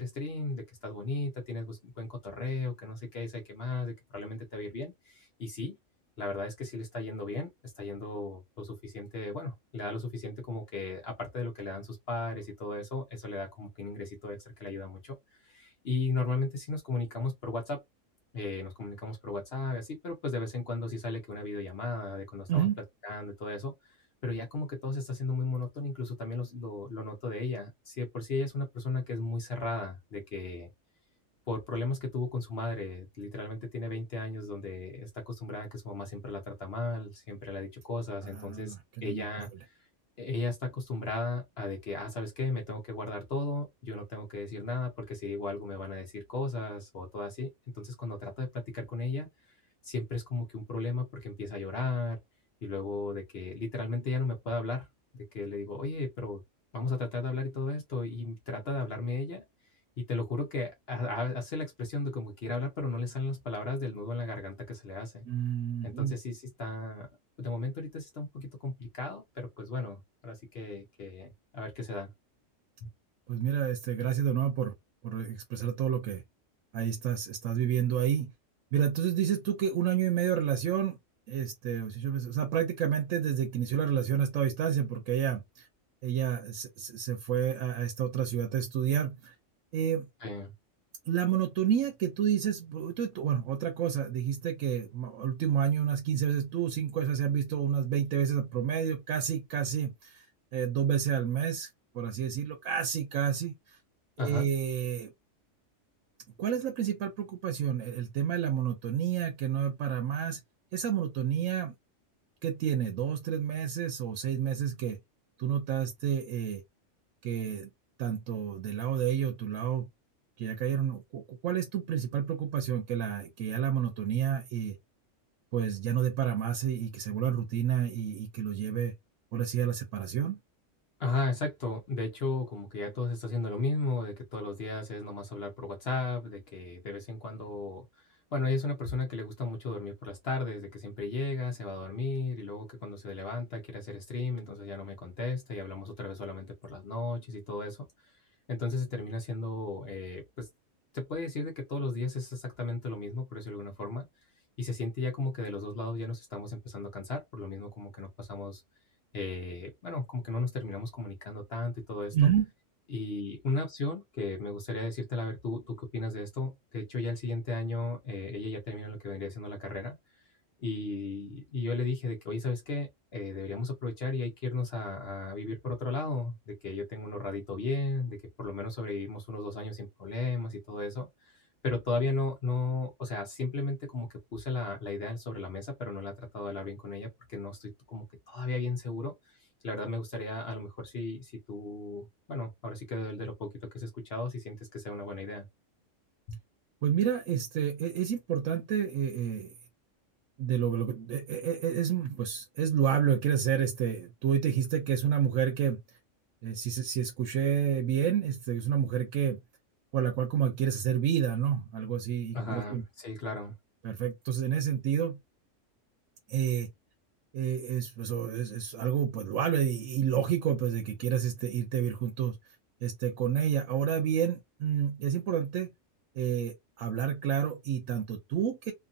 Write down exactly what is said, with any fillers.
stream, de que estás bonita, tienes buen cotorreo, que no sé qué, sé qué más, de que probablemente te va a ir bien. Y sí, la verdad es que sí le está yendo bien, está yendo lo suficiente, bueno, le da lo suficiente como que, aparte de lo que le dan sus padres y todo eso, eso le da como que un ingresito extra que le ayuda mucho. Y normalmente sí nos comunicamos por WhatsApp, eh, nos comunicamos por WhatsApp, así, pero pues de vez en cuando sí sale que una videollamada de cuando estamos Ujú. platicando y todo eso, pero ya como que todo se está haciendo muy monótono, incluso también los- lo, lo noto de ella. Si de por sí ella es una persona que es muy cerrada, de que por problemas que tuvo con su madre, literalmente tiene veinte años donde está acostumbrada a que su mamá siempre la trata mal, siempre le ha dicho cosas, entonces Ah, qué ella lamentable. ella está acostumbrada a de que, ah, ¿sabes qué? Me tengo que guardar todo, yo no tengo que decir nada porque si digo algo me van a decir cosas o todo así. Entonces, cuando trato de platicar con ella, siempre es como que un problema porque empieza a llorar y luego de que literalmente ya no me puede hablar, de que le digo, oye, pero vamos a tratar de hablar y todo esto y trata de hablarme ella y te lo juro que ha- ha- hace la expresión de como que quiere hablar, pero no le salen las palabras del nudo en la garganta que se le hace. Mm, Entonces sí, sí está, de momento ahorita sí está un poquito complicado, pero pues bueno, ahora sí que, que a ver qué se da. pues mira, este, gracias de nuevo por, por expresar todo lo que ahí estás, estás viviendo ahí. Mira, entonces dices tú que un año y medio de relación, este, o sea, yo- o sea, prácticamente desde que inició la relación ha estado a distancia, porque ella, ella se, se- se fue a, a esta otra ciudad a estudiar. Eh, Eh, la monotonía que tú dices, pu- tú- tú- bueno, otra cosa, dijiste que ma- el último año unas quince veces tú, cinco veces se han visto unas veinte veces al promedio, casi, casi eh, dos veces al mes, por así decirlo, casi, casi. ajá. Eh, ¿Cuál es la principal preocupación? ¿El, el tema de la monotonía, que no es para más? Esa monotonía, ¿qué tiene? ¿Dos, tres meses o seis meses que tú notaste eh, que tanto del lado de ellos, tu lado, que ya cayeron? cu- cu- ¿Cuál es tu principal preocupación? Que, la, que ya la monotonía eh, pues ya no dé para más y, y que se vuelva rutina y, y que lo lleve, ahora sí, a la separación. Ajá, exacto. De hecho, como que ya todos está haciendo lo mismo, de que todos los días es nomás hablar por WhatsApp, de que de vez en cuando, bueno, ella es una persona que le gusta mucho dormir por las tardes, de que siempre llega, se va a dormir y luego que cuando se levanta quiere hacer stream, entonces ya no me contesta y hablamos otra vez solamente por las noches y todo eso. Entonces se termina siendo, eh, pues, se puede decir de que todos los días es exactamente lo mismo, por decirlo de alguna forma, y se siente ya como que de los dos lados ya nos estamos empezando a cansar, por lo mismo como que no pasamos, eh, bueno, como que no nos terminamos comunicando tanto y todo esto. Ujú. Y una opción que me gustaría decírtela, a ver, ¿tú, tú qué opinas de esto? De hecho, ya el siguiente año eh, ella ya termina lo que vendría siendo la carrera y, y yo le dije de que, oye, ¿sabes qué? Eh, deberíamos aprovechar y hay que irnos a, a vivir por otro lado, de que yo tengo un ahorradito bien, de que por lo menos sobrevivimos unos dos años sin problemas y todo eso, pero todavía no, no, o sea, simplemente como que puse la, la idea sobre la mesa, pero no la he tratado de hablar bien con ella porque no estoy como que todavía bien seguro. La verdad me gustaría, a lo mejor si, si tú, bueno, ahora sí que de, de lo poquito que has escuchado, si sientes que sea una buena idea. Pues mira, este, e- es importante eh, eh, de lo, lo que e- e- e- es, pues, es loable lo que quieres hacer. Este, tú hoy te dijiste que es una mujer que, eh, si, se- si escuché bien, este, es una mujer que, por la cual como quieres hacer vida, ¿no? Algo así, y creo que, Ajá, sí, claro. perfecto. Entonces, en ese sentido, eh, eh, es, pues, o es, es algo pues loable y, y lógico, pues, de que quieras este, irte a vivir juntos este, con ella. Ahora bien, mm, es importante eh, hablar claro y tanto tú que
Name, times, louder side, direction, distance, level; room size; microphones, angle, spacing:
voice 1, 0.0-5.8 6.2-15.2 15.4-17.8 18.3-22.7 23.0-23.7 24.2-30.7 31.5-38.7 39.0-39.5 40.2-49.3 49.8-52.2 52.6-54.9 55.1-56.4 56.7-59.4 60.0-65.2 65.8-67.1 67.4-72.1 90.2-90.5 104.2-104.5 131.0-147.8 148.5-150.5 150.9-154.0 154.6-158.6 159.1-162.3 162.9-170.0 170.6-195.5 196.3-196.4 212.3-213.5, left 3 dB, 55° left, 0.9 m, -35 dB
voice 2, 38.2-39.5 65.3-66.1 73.3-74.7 75.0-76.2 76.7-78.3 78.7-81.0 81.3-85.7 86.0-89.3 89.7-90.1 91.1-100.3 100.5-101.7 101.9-103.8 104.2-105.1 106.4-110.4 110.7-111.7 112.4-115.0 115.4-116.6 117.2-117.7 118.0-119.9 120.4-124.8 125.5-128.9 129.3-130.4 162.1-162.5 196.8-199.5 200.4-205.8 206.4-209.4 209.9-212.8 213.8-215.2 216.3-216.7 217.3-222.4 222.8-225.7 226.1-228.7, right 9 dB, 90° right, 1.0 m, -29 dB
2.7 x 2.6 x 2.4 m
omnidirectional pair, 1.3 m